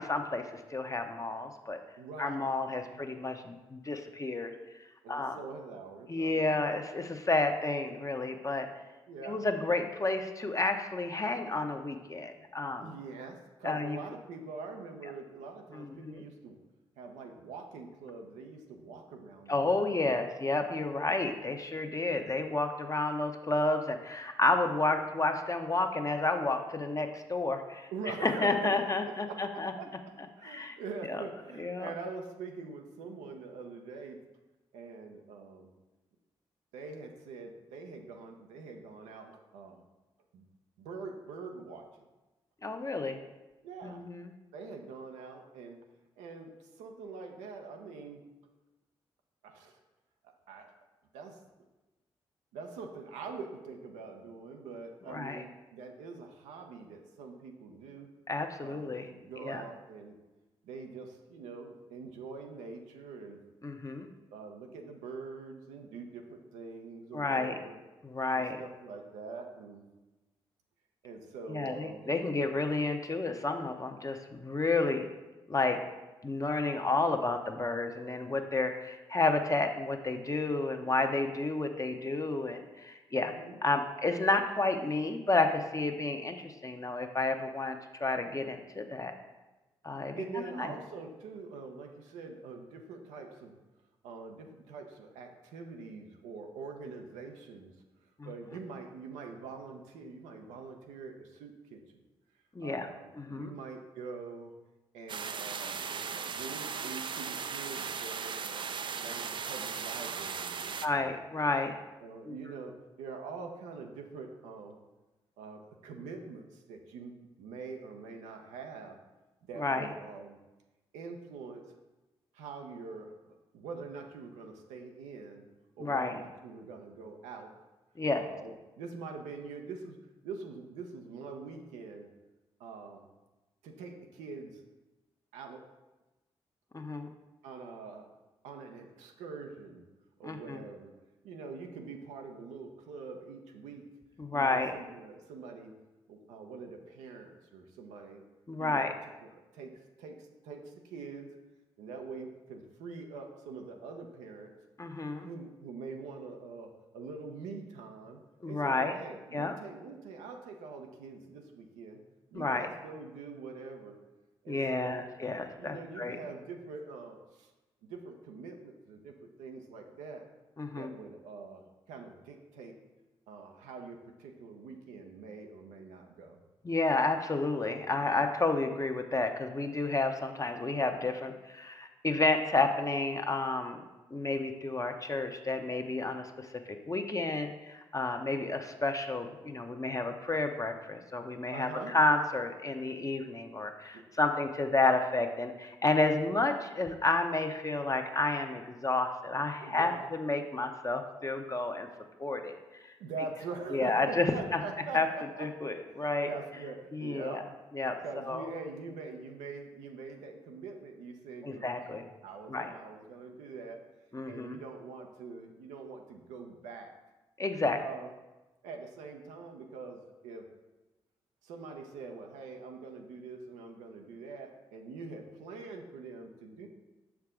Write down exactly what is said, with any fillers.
Some places still have malls, but our Right. mall has pretty much disappeared. And Um, so has ours. yeah, it's, it's a sad thing, really, but it Yeah. was a great place to actually hang on a weekend. Um, Yes, uh, because a you lot could, of people, I remember yeah. a lot of times people hmm used to have like walking clubs. They used to walk around the Oh, mall. yes. Yep, you're right. They sure did. They walked around those clubs, and I would walk, watch them walking as I walked to the next store. Right. Yep, And I yep. was speaking with someone the other day, and um, they had said they had gone they had gone out uh, bird bird watching. Oh, really? Yeah, hmm they had gone out and and something like that. I mean, I, I that's that's something I wouldn't think about doing, but I mean Right. that is a hobby that some people do. Uh, Absolutely. go Yeah. out and they just you know enjoy nature and hmm uh, look at the birds and do different things or Right. whatever and stuff Right. like that. And and Yeah, so they, they can get really into it. Some of them just really like learning all about the birds and then what their habitat and what they do and why they do what they do. And yeah, um, it's not quite me, but I could see it being interesting though. If I ever wanted to try to get into that, uh, it'd be And kind then of nice. also too, uh, like you said, uh, different types of uh, different types of activities or organizations. Uh, you hmm might you might volunteer. You might volunteer at the soup kitchen. Yeah. Uh, you hmm might go and uh, bring food to the kids at, at the public library. Right. Right. Uh, you hmm know, there are all kind of different um, uh, commitments that you may or may not have that would Right. um, influence how you're, whether or not you were going to stay in or whether or Right. not you were going to go out. Yes. Uh, this might have been your, this is this was this was one weekend uh, to take the kids out hmm on a on an excursion or hmm whatever. You know, you could be part of a little club each week. You know, some, Right. uh, somebody, uh, one of the parents or somebody, you know, Right. t- takes takes takes the kids, and that way can free up some of the other parents who hmm who may want a, a, a little me time. They say, well, Right. hey, we'll take Yep. we'll take I'll take all the kids this weekend. You guys Right. go do whatever. And so, Yes. Yes. you know, That's you can great. have different uh, different commitments and different things like that that hmm would uh, kind of dictate uh, how your particular weekend may or may not go. Yeah, absolutely. I, I totally agree with that because we do have sometimes we have different events happening, um, maybe through our church that may be on a specific weekend, uh, maybe a special, you know, we may have a prayer breakfast or we may Uh have a huh. concert in the evening or something to that effect. And and as much as I may feel like I am exhausted, I have Right. to make myself still go and support it. That's Because yeah, I just I have to right. do it, right? That's good. Yeah, Yep. yeah. Because you So hey, you made you made you made that commitment. You said you exactly. I was Right. I was going to do that, and you hmm don't want to you don't want to go back. Exactly. Uh, at the same time, because if somebody said, "Well, hey, I'm going to do this and I'm going to do that," and you had planned for them to do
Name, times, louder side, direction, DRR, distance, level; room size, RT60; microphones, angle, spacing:
voice 1, 0.0-1.8 2.2-4.5 5.1-5.4 6.1-8.7 9.2-12.9 13.6-14.0 15.7-16.2 19.5-27.9 28.2-29.7 30.4-30.8 31.1-31.2 31.6-31.9 42.6-43.2 43.8-44.3 55.1-55.4 58.3-59.1 59.4-59.6 63.6-64.1 67.1-67.6 68.0-68.6 71.5-75.0 75.5-75.8 76.2-83.3 83.6-89.1 89.8-90.7 98.2-98.3 102.5-102.9 103.2-103.5 110.8-111.8 112.3-112.4 119.6-119.9 125.8-126.2 128.0-128.2 136.7-137.1 140.2-140.6 144.2-144.7 148.5-148.9 154.8-155.3 158.4-158.9 159.3-159.5 162.3-162.7 164.5-166.2 170.6-170.9 176.6-183.8 184.1-201.9 202.2-203.0 203.7-204.6 204.9-205.1 205.4-206.3 206.9-207.4 207.7-208.0 208.3-208.5 211.4-212.0 212.5-212.7 214.1-214.6 217.4-217.8, left 3 dB, 25° left, 6 dB, 0.8 m, -31 dB
voice 2, 2.0-3.0 5.0-6.6 9.1-9.4 12.6-16.6 17.0-19.9 27.9-34.2 34.7-35.7 36.7-39.8 40.3-40.4 40.8-42.1 43.6-44.0 44.5-45.8 46.2-48.2 49.4-49.8 50.2-50.7 51.1-51.4 52.5-58.1 58.6-60.2 60.6-63.4 64.3-67.8 68.3-69.8 71.0-72.1 83.1-83.6 90.1-93.6 94.0-97.7 98.2-102.0 102.6-104.5 104.9-108.7 109.0-111.1 112.0-114.7 115.4-119.0 119.4-120.4 120.9-121.6 122.3-125.5 125.8-127.5 128.1-130.0 130.2-132.1 132.6-133.0 133.6-134.6 135.3-135.6 137.4-138.1 138.4-139.8 140.2-140.9 141.2-143.9 144.3-145.7 146.1-148.2 148.6-148.9 149.2-149.7 150.0-151.3 151.8-154.5 155.2-162.0 162.3-164.0 164.4-165.0 165.6-167.5 167.8-170.2 170.7-172.7 173.3-176.4 191.5-191.9 193.9-194.0 199.6-200.1 203.0-205.5 206.0-207.4 208.0-213.8 214.3-216.9 217.6-218.1 218.6-220.5 221.4-226.7, right 4 dB, 85° right, 3 dB, 0.6 m, -44 dB
sound 1, 105.1-110.9, right 6 dB, 45° right, 0.4 m, -37 dB
6.6 x 4.7 x 3.6 m, 1.1 s
hypercardioid pair, 40°, 12 cm